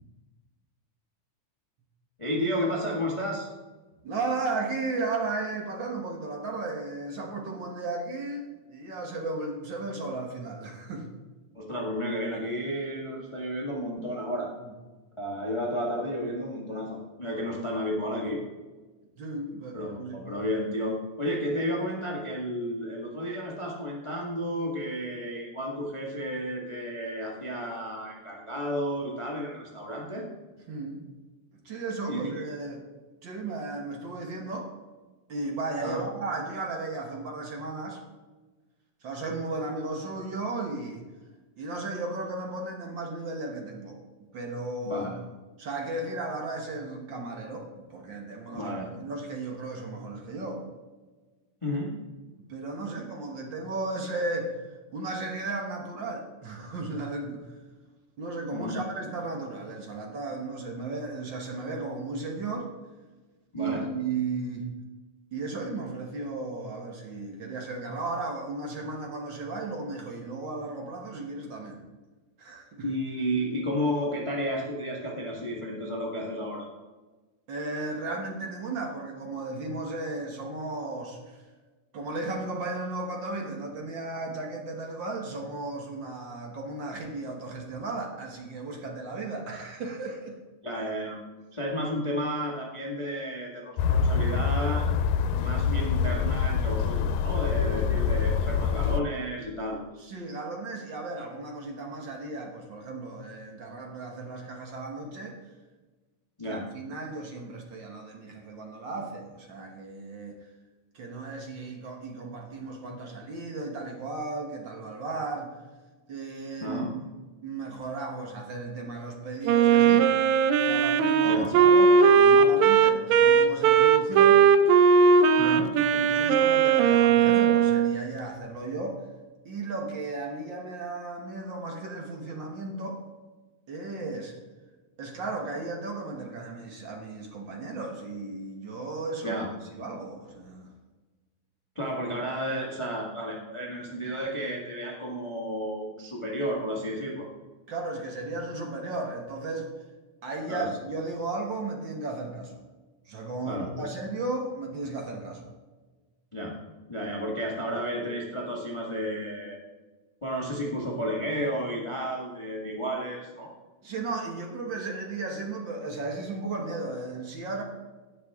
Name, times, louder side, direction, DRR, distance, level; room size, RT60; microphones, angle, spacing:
voice 1, 2.2-3.5 11.5-14.5 15.2-18.4 19.7-30.2 32.1-32.4 35.8-36.0 44.8-45.2 48.5-48.9 51.6-51.9 58.5-58.8 63.5-63.9 72.8-76.7 90.6-91.2 91.5-94.9 95.3-99.8 106.4-106.7 116.6-116.9 121.2-121.5 125.4-125.7 139.2-139.5 141.7-147.3 150.5-150.7 153.4-153.8 156.3-156.6 156.9-159.6 160.2-163.5, equal, 35° left, -2 dB, 0.5 m, -32 dB
voice 2, 4.0-11.1 14.6-14.7 19.2-20.2 30.7-31.0 31.6-32.8 33.2-34.7 35.3-38.0 39.0-41.1 41.6-44.0 44.3-45.1 45.6-50.6 52.5-54.5 54.9-57.5 58.2-62.7 63.6-64.7 65.3-71.8 72.4-72.9 77.5-81.4 81.9-90.4 100.0-105.4 106.4-110.3 110.9-115.6 116.1-117.0 117.4-120.1 120.4-124.4 125.4-125.6 125.9-129.0 129.4-133.0 133.7-134.3 135.0-139.4 139.7-140.7 147.7-149.7 150.2-152.6 153.1-155.5 163.8-167.6, right 3 dB, 60° right, 2 dB, 1.3 m, -35 dB
sound 1, 93.8-99.0, left 6 dB, 85° left, 2.2 m, -25 dB
Wind instrument woodwind instrument, 119.5-127.9, right 6 dB, 80° right, 1.7 m, -19 dB
17.5 x 6.3 x 3.6 m, 1.3 s
omnidirectional pair, 3.7 m